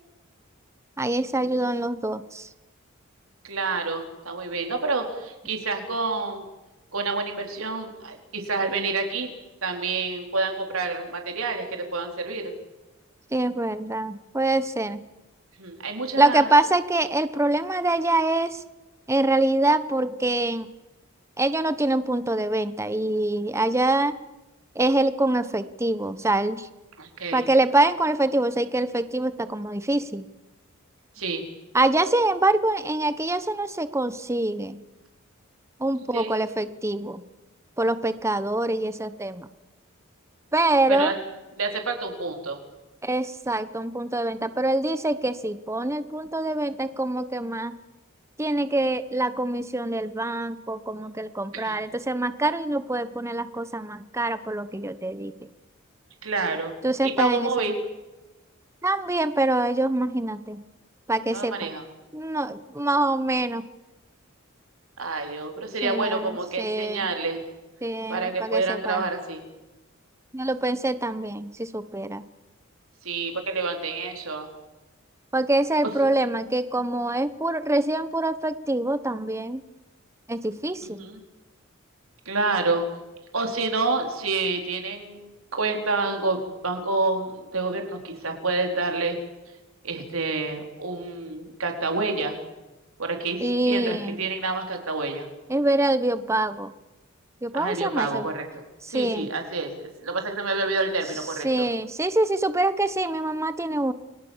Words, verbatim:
Ahí se ayudan los dos. Claro, está muy bien. No, pero quizás con, con una buena inversión, quizás al venir aquí también puedan comprar materiales que te puedan servir. Sí, es verdad, puede ser. Ujú. Hay Lo que muchas, pasa es que el problema de allá es en realidad porque ellos no tienen punto de venta y allá es el con efectivo. O sea, el- ok, para que le paguen con efectivo, sé que el efectivo está como difícil. sí, Allá, sin embargo, en aquella zona se consigue un poco el sí. efectivo por los pescadores y ese tema. Pero Pero, le hace falta un punto. exacto, un punto de venta. Pero él dice que si pone el punto de venta es como que más tiene que la comisión del banco, como que el comprar. Entonces es más caro y no puede poner las cosas más caras por lo que yo te dije. Claro. Entonces Y está pago en ese. móvil, También, pero ellos, imagínate, para que no lo sepan. manejo. No, más o menos. Ay, Dios, pero sería bueno Sí, como que sí, enseñarles sí, para que para que pudieran trabajar sepan. así. Yo lo pensé también, si supera. Sí, para que levanten eso. Porque ese es el Pues, problema, que como es puro, reciben puro efectivo también es difícil. ujú. Claro. O si no, si tienen cuenta con bancos de gobierno, quizás puedes darle este un cactahuella. Por aquí hay tiendas que Y tienen nada más cactahuella. es ver el biopago. ¿Biopago Ajá, se llama biopago, eso? correcto. Sí, sí, Sí, así es. Lo que pasa es que se me había olvidado el término, correcto. sí, sí, sí, sí, supieras que sí, mi mamá tiene uno.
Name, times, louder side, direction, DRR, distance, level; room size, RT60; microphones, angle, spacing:
voice 1, 1.0-2.5 13.3-15.0 16.2-18.6 19.1-20.7 21.4-24.2 24.7-26.7 27.3-30.3 31.7-34.8 35.8-37.2 37.8-39.5 40.5-41.1 43.0-47.8 48.4-55.3 56.8-57.5 58.8-60.6 61.1-61.6 62.1-63.6 65.8-67.1 67.8-69.1 70.3-72.2 75.3-79.6 80.3-81.0 93.4-94.2 95.5-96.7 97.4-98.3 98.9-99.3 101.4-103.9, right 2 dB, 15° right, 13 dB, 1.0 m, -25 dB
voice 2, 3.4-6.4 6.9-9.3 9.6-12.5 15.6-16.5 27.0-27.4 31.2-31.4 36.0-36.4 40.9-41.2 41.6-42.6 51.5-51.8 56.2-56.7 57.0-57.8 61.3-61.8 65.0-67.4 68.1-69.4 73.0-74.5 80.8-81.2 82.3-82.8 83.3-89.2 89.8-92.4 93.0-95.3 97.5-98.6 98.9-101.7, right 3 dB, 80° right, 4 dB, 4.3 m, -28 dB
30.0 x 23.0 x 7.4 m, 1.0 s
head